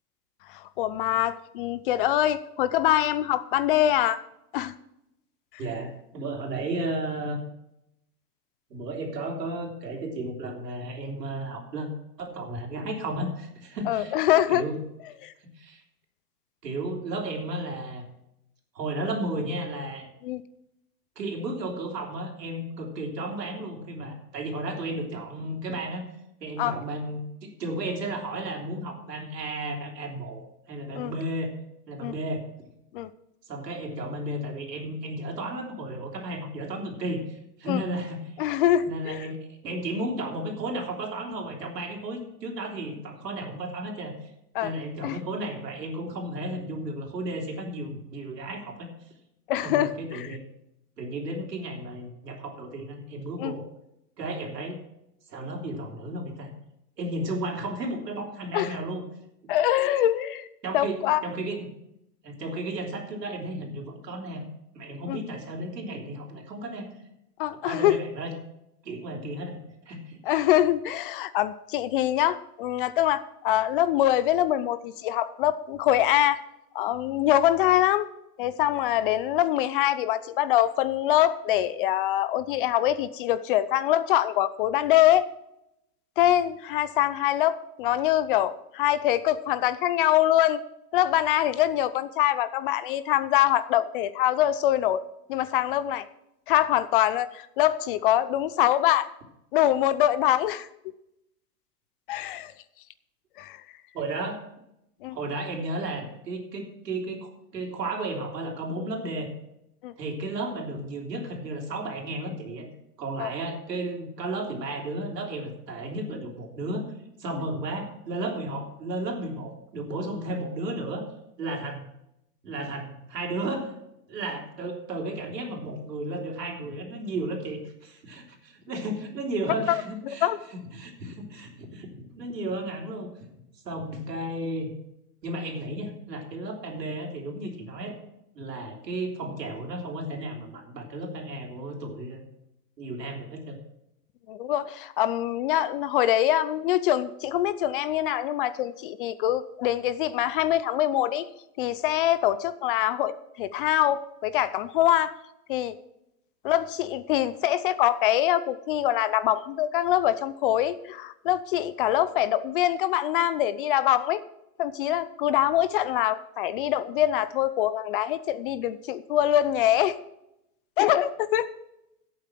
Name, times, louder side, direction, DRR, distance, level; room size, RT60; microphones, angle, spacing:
voice 1, 0.5-4.2 4.5-4.7 13.9-14.6 15.2-15.3 20.2-20.4 26.6-26.8 30.9-31.1 32.0-32.1 32.9-33.1 37.7-37.8 38.4-39.3 44.5-44.7 45.0-45.2 49.5-50.3 53.4-53.5 58.5-58.7 59.5-60.5 60.7-61.2 65.1-65.2 67.4-68.0 70.3-76.4 76.7-78.1 78.4-85.3 86.2-90.6 90.9-95.0 95.3-96.1 96.5-99.1 99.5-100.7 102.1-102.5 103.4-103.6 105.0-105.2 109.8-109.9 113.2-113.3 129.7-129.8 130.1-130.4 144.3-151.3 151.6-155.1 155.5-155.8 156.4-164.2 164.6-170.0 170.8-171.5, left 13 dB, 35° left, 16 dB, 0.5 m, -24 dB
voice 2, 5.6-7.4 8.7-11.9 12.2-14.2 14.5-14.8 15.6-15.8 16.6-18.0 18.8-20.1 21.2-26.0 26.4-30.4 30.7-31.5 31.9-32.7 33.5-38.2 38.8-39.4 39.6-44.1 44.6-48.9 49.6-50.5 51.0-53.7 54.2-54.8 55.3-56.5 57.0-59.0 60.6-61.7 62.2-64.4 64.7-66.9 67.6-68.3 68.8-69.6 69.9-70.4 103.9-104.4 105.1-109.3 110.0-112.7 113.0-116.8 117.2-121.0 121.4-121.8 122.4-123.7 124.1-133.1 133.7-134.7 135.2-138.0 138.4-142.2 142.8-143.6, right 1 dB, 85° right, 1 dB, 3.6 m, -33 dB
12.0 x 8.5 x 5.9 m, 0.82 s
hypercardioid pair, 130°, 48 cm